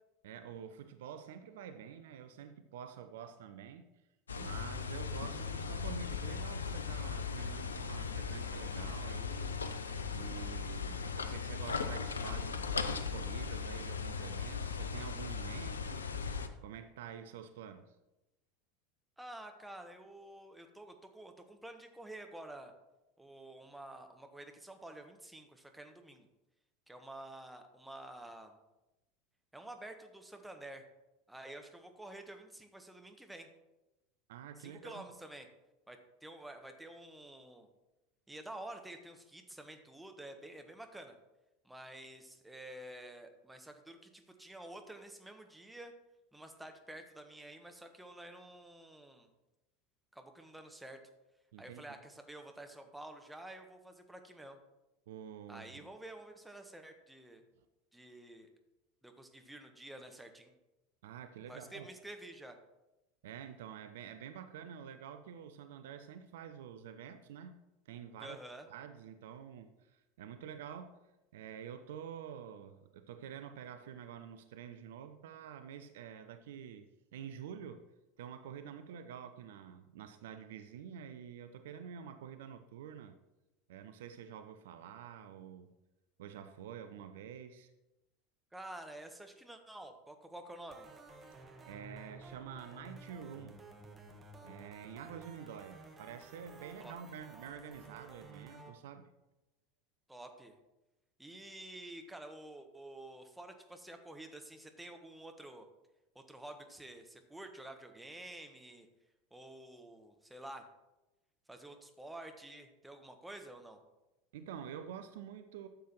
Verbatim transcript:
É, o futebol sempre vai bem, né? Eu sempre que posso eu gosto também, mas eu gosto de uma corrida legal, você já tem uma frequência legal aí, e eu sei que você gosta de participar de algumas corridas aí, de alguns eventos, você tem algum em mente? Como é que tá aí os seus planos? Ah, cara, eu, eu tô, eu tô com, eu tô com um plano de correr agora. o- Uma, uma corrida aqui em São Paulo, dia vinte e cinco, acho que vai cair no domingo. Que é uma, uma, é um aberto do Santander. Aí eu acho que eu vou correr dia vinte e cinco, vai ser domingo que vem. Ah, que Cinco legal. quilômetros também. Vai ter, um- vai, vai ter um. E é da hora, tem, tem uns kits também, tudo, é bem, é bem bacana. Mas, é, mas só que duro que tipo, tinha outra nesse mesmo dia, numa cidade perto da minha aí, mas só que eu, aí não. Acabou que não dando certo. Aí eu falei, ah, Entendi. quer saber? Eu vou estar em São Paulo já, eu vou fazer por aqui mesmo. Aí O... vamos ver, vamos ver se vai dar certo de, de, de eu conseguir vir no dia, né, certinho. Ah, que Mas eu escrevi- me legal. inscrevi já. É, então, é bem, é bem bacana. O legal é que o Santander sempre faz os eventos, né? Tem várias Aham. cidades, então é muito legal. É, eu tô, eu tô querendo pegar firme agora nos treinos de novo para mês, é, daqui em julho tem uma corrida muito legal aqui na, na cidade vizinha e eu tô querendo ir a uma corrida noturna. É, não sei se você já ouviu falar ou, ou já foi alguma vez. Cara, essa acho que não. Qual, qual que é o nome? É, chama Night Room. É, em Águas de Lindóia. Parece ser bem legal, Top, bem, bem organizado, o evento, sabe? top. E, cara, o, o, fora, tipo assim, a corrida, assim, você tem algum outro, outro hobby que você, você curte? Jogar videogame? Ou, sei lá, fazer outro esporte? Tem alguma coisa ou não? Então, eu gosto muito.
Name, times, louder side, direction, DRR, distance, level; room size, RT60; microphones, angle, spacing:
voice 1, 0.2-3.9 4.4-16.1 16.6-18.0 34.3-35.1 51.5-51.8 55.1-55.9 61.0-61.9 63.2-67.6 67.9-68.4 68.7-71.0 71.3-77.9 78.2-83.2 83.7-85.8 86.2-87.7 91.7-93.6 94.4-99.1 114.3-115.7, right 8 dB, 65° right, 10 dB, 0.5 m, -48 dB
sound 1, 4.3-16.5, left 5 dB, 80° left, 0.5 m, -38 dB
voice 2, 19.2-22.7 23.2-26.3 26.9-28.6 29.5-30.8 31.3-33.5 34.6-35.5 35.9-37.7 38.3-41.1 41.6-45.9 46.3-49.3 50.1-51.0 51.6-54.6 55.5-57.4 57.9-58.5 59.0-60.5 61.5-62.6 68.2-68.7 88.5-90.9 96.8-96.9 100.1-100.5 101.2-105.7 106.1-108.9 109.3-110.6 111.5-113.8, right 1 dB, 5° right, 5 dB, 1.2 m, -50 dB
sound 2, 90.7-98.7, right 2 dB, 20° right, 1.4 m, -53 dB
12.5 x 7.3 x 3.1 m, 0.98 s
figure-of-eight pair, 80°, 0 cm